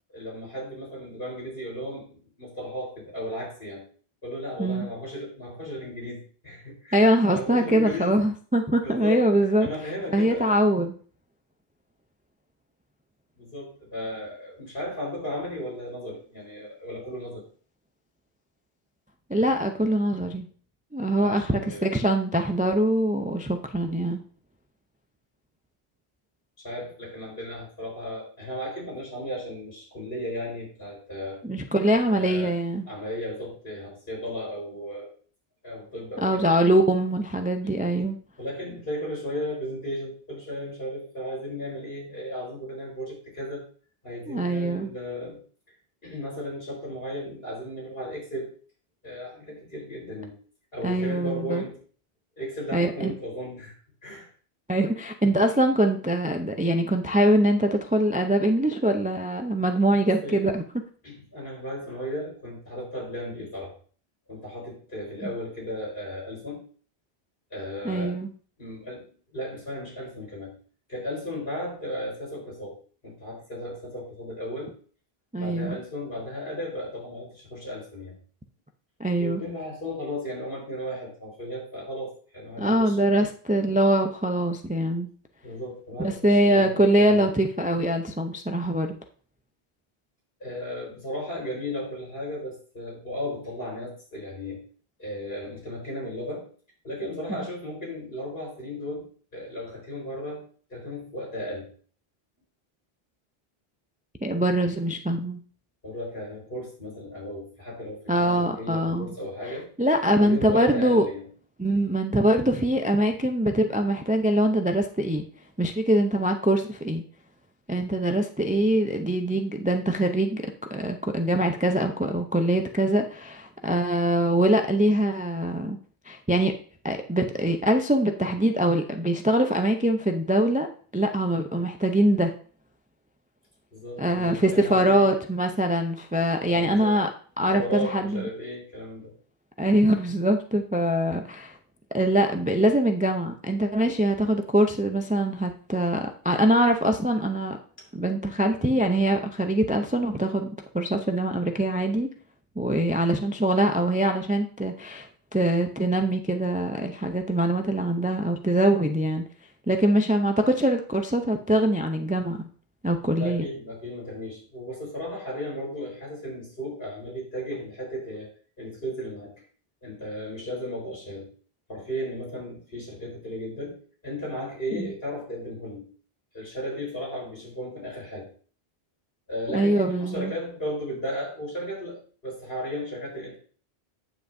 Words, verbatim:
لمّا حد مثلًا بتوع إنجليزي يقول لهم مصطلحات كده أو العكس يعني، يقولوا لأ والله أنا ما إمم. اعرفهاش غ ما اعرفهاش غير إنجليزي أيوه أنا ما اعرفهاش حفظتها غير كده خلاص، إنجليزي، أيوه بالضبط، بالضبط، أنا فاهمها فهي كده. تعوّد. بالضبط، فمش عارف عندكم عملي والّا نظري؟ يعني والّا كلّه نظري؟ لأ كلّه نظري، هو ماشي آخرك حلو. الsection تحضره وشكرًا يعني. مش عارف، لكن عندنا بصراحة إحنا أكيد ما عندناش عملي عشان مش كلية يعني بتاعة مش كلية عملية آآ يعني. عملية بالضبط صيدلة أو أو طِب أو أو كده. العلوم والحاجات دي أيوه. ولكن بتلاقي كل شوية presentation كل شوية مش عارف عايزين نعمل إيه، آآ عايزين بكرة نعمل project كذا، عايزين أيوه. نعمل مثلًا chapter معيّن عايزين نعمله على الExcel آآ حاجات كتير جدًا يعني، أو أيوه كمان بالضبط. PowerPoint Excel ده أيوه أن هناخده أظن. أيوه، أنت أصلًا كنت د يعني كنت حابب إن أنت تدخل آداب English والّا مجموعي جاب بُصّي، كده؟ أنا من بعد الثانوية كنت حاططها plan B بصراحة، كنت حاطط في الأول كده آآ ألسُن آآ أيوه. إمم أل لأ اسمها مش ألسُن كمان، كانت ألسُن بعد سياسة واقتصاد، كنت حاطط سياسة سياسة واقتصاد الأول، بعدها أيوه. ألسُن، بعدها آداب بقى طبعًا ما عرفتش أخُش ألسُن يعني. أيوه. والاتنين باحسّهم خلاص يعني هُم الاتنين واحد حرفيًا، فخلاص يعني الواحد آه هيخُش درست اللغة وخلاص يعني، بالضبط، فالواحد بس هيخُش هي كلية يعني لطيفة أوي ألسُن بصراحة برضه. آآ بصراحة جميلة وكل حاجة، بس وآه بتطلّع ناس يعني آآ متمكنة من اللغة، ولكن بصراحة إمم. أشوف ممكن الأربع سنين دول آآ لو خدتيهم برّه تاخديهم في وقت أقل. آآ برّه إزاي مش فاهمة؟ برّه كcourse مثلًا أو في حتى لو في الجامعة آه، الأمريكية آه. كcourse أو حاجة، لأ ما هتاخديهم أنت في وقت أقل برضه يعني. إمم، ما أنت برضه في أماكن بتبقى محتاجة اللي هو أنت درست إيه، مش فكرة أنت معاك course في إيه، أنت درست إيه دي دي ده أنت خريج ك ك جامعة كذا أو ك أو كلية كذا آآ ولأ ليها يعني أ بت ألسُن بالتحديد أو ال بيشتغلوا في أماكن في الدولة لأ هُم بيبقوا محتاجين ده. بالضبط، آآ عايزين في آآ حد سفارات مثلًا، ف آه يعني بالضبط، أنا أعرف كذا سفارات مش حد عارف إيه الكلام ده. أيوه بالضبط، ف لأ ب لازم الجامعة، أنت ماشي هتاخد الcourse مثلًا هت أنا أعرف أصلًا أنا بنت خالتي يعني هي خريجة ألسُن وبتاخد كورسات في الجامعة الأمريكية عادي، وعلشان شغلها أو هي علشان ت ت تنمّي كده الحاجات المعلومات اللي عندها أو تزوّد يعني، لكن مش ه ما أعتقدش الكورسات هتغني عن الجامعة أو لأ الكلية. أكيد، أكيد ما تغنيش، وبس الصراحة حاليًا برضه حاسس إن السوق عمّال يتجه لحتّة الskills اللي معاك، أنت مش لازم موضوع الشهادة، حرفيًا إن مثلًا في شركات كتيرة جدًا أنت معاك إمم. إيه تعرف تقدّمه لنا، الشهادة دي بصراحة بيشوفوها ممكن آخر حاجة. آآ لكن أيوه في بعض بالضبط. الشركات برضه بتدقق وشركات لأ، بس حاليًا شركات الإنت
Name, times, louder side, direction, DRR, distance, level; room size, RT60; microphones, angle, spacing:
voice 1, 0.1-3.8 4.2-8.2 8.8-10.6 13.4-17.4 21.1-22.0 26.6-31.4 32.1-32.6 32.9-35.1 35.6-36.5 38.4-43.6 44.0-45.4 46.0-48.5 49.0-50.4 50.7-51.8 52.4-53.7 54.0-54.3 59.9-60.4 61.0-63.7 64.3-66.6 67.5-68.1 68.6-70.5 70.9-72.8 73.0-74.7 75.4-78.1 79.2-83.3 85.4-87.3 90.4-94.6 95.0-96.5 96.8-100.4 100.7-101.7 105.8-109.7 110.2-111.2 133.7-135.2 136.4-137.0 137.4-139.1 163.2-168.3 168.6-169.3 169.8-171.3 171.7-173.8 174.0-175.9 176.3-178.3 179.3-183.4, equal, 65° left, -3 dB, 4.6 m, -35 dB
voice 2, 6.9-9.7 10.1-11.0 19.3-20.5 20.9-24.2 31.4-32.9 36.2-38.2 44.3-44.9 50.8-51.6 52.7-53.1 54.7-60.6 65.2-65.3 67.8-68.3 75.3-75.8 79.0-79.4 82.6-85.1 86.0-89.0 97.3-97.5 104.2-105.4 108.1-109.1 109.8-111.1 111.6-115.3 115.6-117.0 117.7-120.4 120.7-125.8 126.1-126.6 126.8-130.7 130.9-132.3 134.0-137.1 137.4-138.3 139.6-141.6 141.9-147.6 147.9-150.5 150.7-152.1 152.6-159.3 159.7-162.5 162.8-163.5 174.8-174.9 179.5-180.3, right 1 dB, 10° right, 5 dB, 0.4 m, -23 dB
9.1 x 8.0 x 2.6 m, 0.42 s
omnidirectional pair, 1.0 m